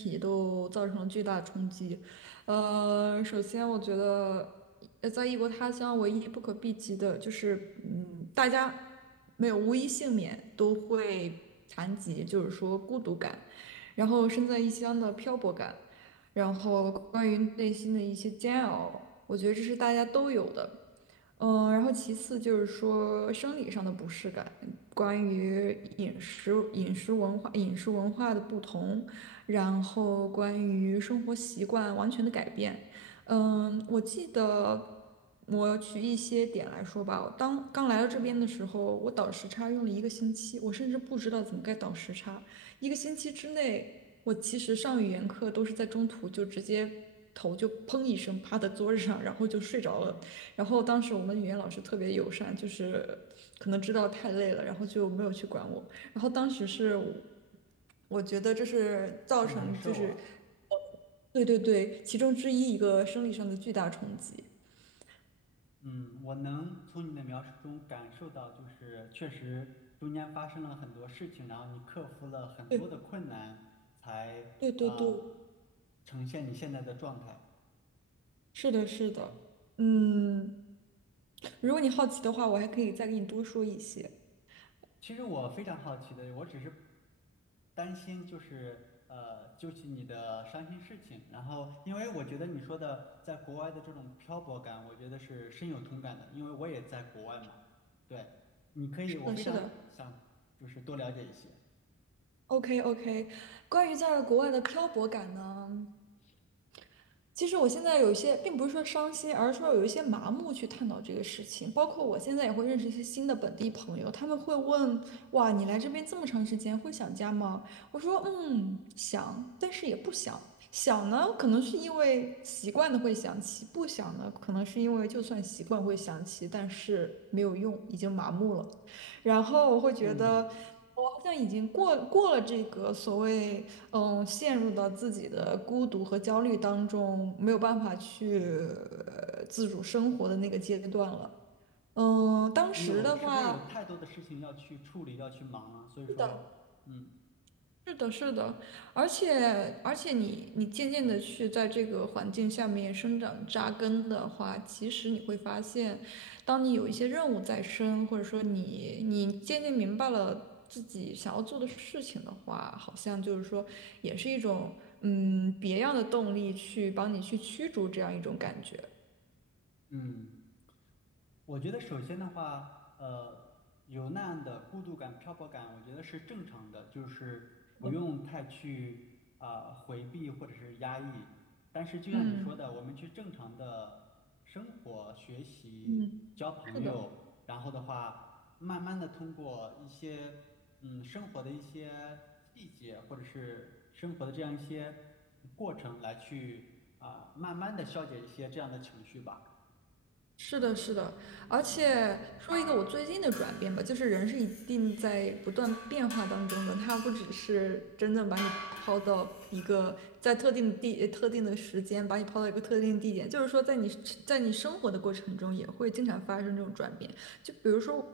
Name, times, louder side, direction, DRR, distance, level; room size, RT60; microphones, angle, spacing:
voice 1, 0.0-4.5 5.0-8.7 9.4-11.4 11.7-15.7 16.0-19.0 19.3-20.7 21.4-34.8 35.5-43.9 44.3-46.9 47.4-53.2 53.6-57.2 58.1-60.1 60.7-60.8 61.3-64.4 72.7-72.8 74.6-75.2 78.6-79.3 79.8-80.5 81.4-84.1 84.5-84.6 99.3-99.7 102.5-105.9 107.4-120.4 120.7-130.5 131.0-141.3 142.0-143.6 146.1-146.4 147.9-160.4 160.7-164.7 165.0-168.8 177.8-177.9 182.1-182.5 185.8-186.1 186.7-186.9 200.4-208.5 208.8-218.0, right 7 dB, 60° right, 12 dB, 0.3 m, -31 dB
voice 2, 59.4-60.2 65.8-69.7 70.0-73.6 74.0-74.5 74.8-75.2 76.1-77.4 85.0-86.7 87.8-88.8 89.1-97.6 98.1-98.3 98.7-99.7 100.0-100.1 100.6-101.5 130.0-130.4 142.7-146.4 146.9-147.1 169.9-170.3 171.5-172.7 173.0-173.4 173.9-177.4 177.8-179.0 179.4-181.3 181.7-184.0 184.5-186.0 186.4-187.1 187.5-188.2 188.6-190.4 190.8-192.2 192.6-194.9 195.6-196.6 197.0-199.4 201.5-201.7, left 2 dB, 35° left, 8 dB, 0.5 m, -43 dB
sound 1, 200.6-209.8, equal, 70° left, 1.3 m, -46 dB
14.0 x 6.2 x 2.7 m, 1.3 s
head